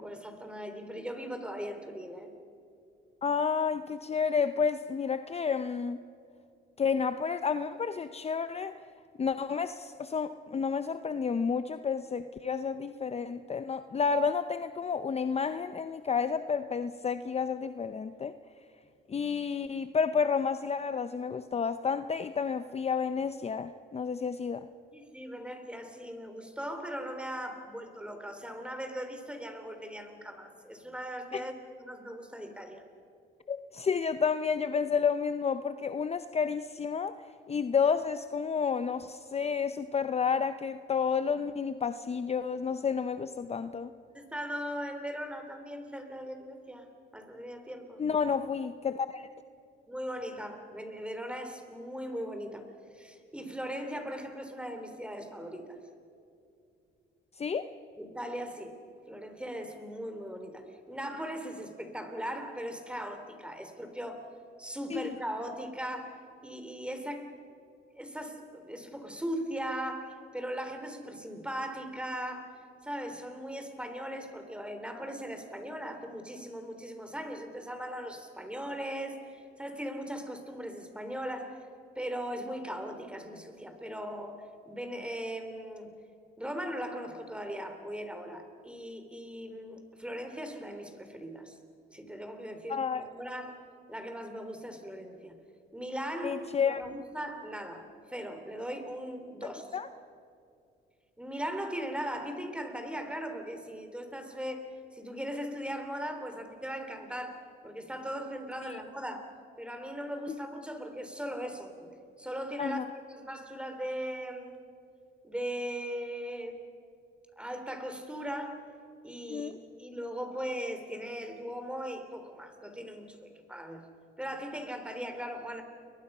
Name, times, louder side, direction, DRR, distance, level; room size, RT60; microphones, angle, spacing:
voice 1, 0.0-2.3 24.9-31.5 31.8-32.8 44.1-46.9 47.1-48.0 49.9-52.6 52.9-55.8 58.0-58.8 59.1-64.2 64.6-67.3 68.0-81.7 82.0-84.4 84.7-85.9 86.4-91.6 91.9-95.4 95.7-99.8 101.2-104.7 104.9-109.3 109.6-111.9 112.2-114.6 115.2-116.6 117.4-118.7 119.0-123.9 124.2-125.6, equal, 5° right, 6 dB, 3.4 m, -39 dB
voice 2, 3.2-6.0 6.8-8.8 9.2-18.3 19.1-24.7 31.3-31.4 33.5-37.2 37.5-43.9 48.0-49.3 57.4-57.7 64.9-65.1 92.7-93.0 96.2-96.8 99.7-99.9 108.6-108.8 110.3-110.4 112.6-112.9 119.3-119.6, left 6 dB, 30° left, 11 dB, 0.7 m, -30 dB
30.0 x 22.5 x 5.6 m, 2.5 s
cardioid pair, 90°, 20 cm